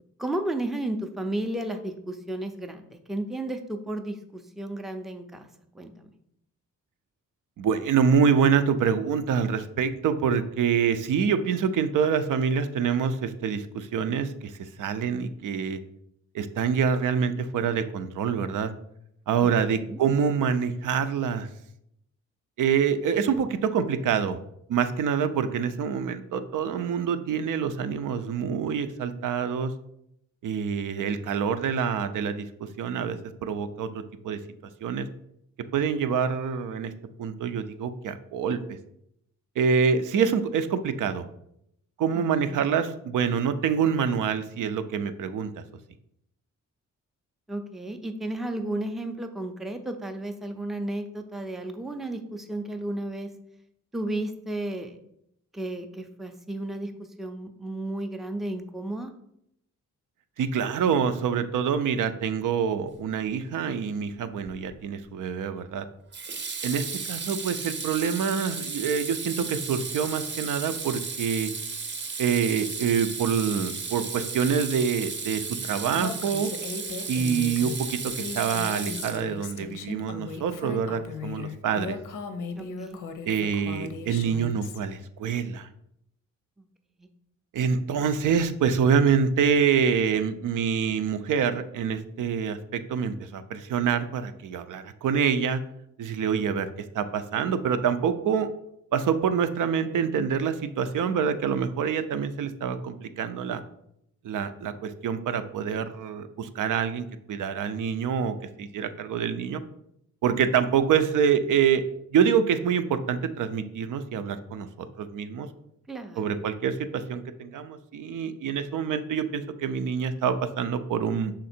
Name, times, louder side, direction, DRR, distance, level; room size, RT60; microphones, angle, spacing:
voice 1, 0.2-5.5 5.7-6.1 19.4-20.0 47.5-53.3 53.9-55.0 55.5-56.9 57.2-59.1 82.5-83.0 86.6-86.7 87.0-87.1 115.9-116.4, right 1 dB, ahead, 5 dB, 0.4 m, -33 dB
voice 2, 7.6-15.8 16.3-18.7 19.3-21.5 22.6-24.4 24.7-29.7 30.4-32.5 32.8-34.4 34.8-35.1 35.7-36.9 37.2-38.8 39.6-41.2 42.0-45.6 60.4-65.8 66.6-71.5 72.2-76.5 77.1-82.0 83.3-85.7 87.5-95.6 96.0-96.7 96.9-98.5 98.9-103.6 104.2-109.6 110.2-111.8 112.1-115.5 116.2-121.3, right 7 dB, 80° right, 9 dB, 0.5 m, -26 dB
Water tap faucet / Sink (filling or washing), 64.5-64.8 66.1-79.5, right 5 dB, 35° right, 0.7 m, -34 dB
Female speech woman speaking, 76.0-84.8, left 5 dB, 90° left, 0.7 m, -37 dB
5.8 x 3.7 x 4.3 m, 0.76 s
wide cardioid pair, 135°, 31 cm